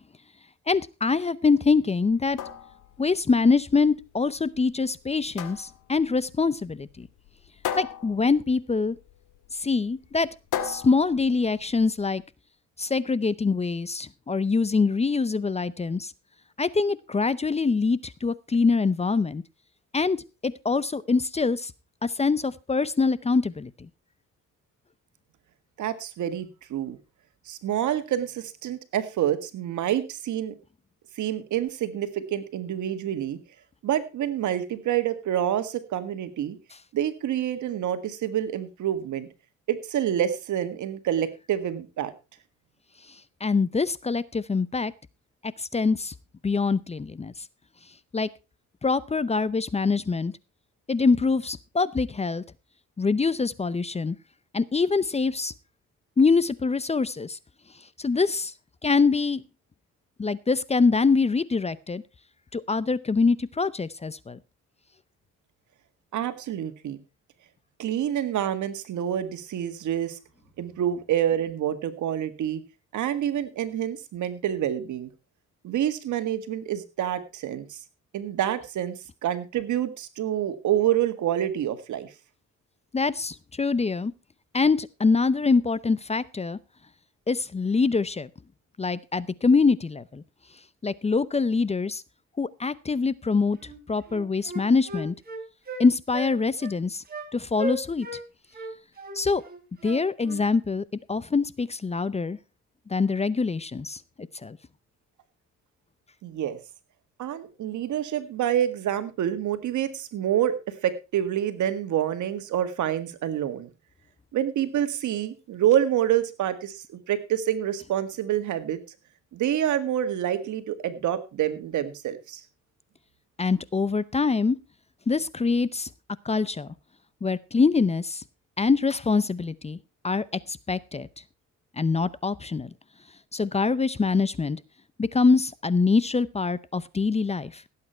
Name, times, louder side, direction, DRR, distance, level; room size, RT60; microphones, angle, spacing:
voice 1, 0.7-2.4 3.0-7.1 7.8-9.0 9.5-10.3 10.6-12.2 12.8-16.1 16.6-19.4 19.9-20.2 20.4-21.7 22.0-23.9 43.4-44.9 45.4-46.1 46.4-47.3 48.1-48.3 48.8-50.3 50.9-52.4 53.0-54.2 54.5-55.5 56.2-57.4 58.0-58.5 58.8-59.4 60.2-62.0 62.5-64.4 82.9-84.1 84.5-86.6 87.3-88.3 88.8-90.2 90.8-92.0 92.4-93.6 93.9-95.1 95.8-97.0 97.3-98.2 99.1-99.4 99.8-102.4 102.9-104.6 123.4-124.6 125.1-125.9 126.2-126.7 127.2-128.2 128.6-129.8 130.0-131.1 131.8-132.7 133.3-134.6 135.0-137.6, left 4 dB, 20° left, 19 dB, 0.6 m, -24 dB
sound 1, 2.1-12.1, left 9 dB, 85° left, 1.9 m, -38 dB
voice 2, 25.8-27.0 27.5-30.5 31.2-33.4 33.8-36.6 36.9-39.3 39.7-42.1 66.1-67.0 67.8-70.2 70.6-72.6 72.9-75.1 75.6-77.8 78.1-82.1 106.2-106.6 107.2-110.5 110.8-113.7 114.3-118.8 119.3-122.4, right 11 dB, 75° right, 10 dB, 1.8 m, -27 dB
Wind instrument woodwind instrument, 93.6-93.8 94.1-95.8 96.1-96.3 96.6-96.7 97.1-97.3 97.6-98.2 98.5-100.4, right 1 dB, 30° right, 4.5 m, -35 dB
16.5 x 8.6 x 4.4 m, 0.30 s
cardioid pair, 90°, 30 cm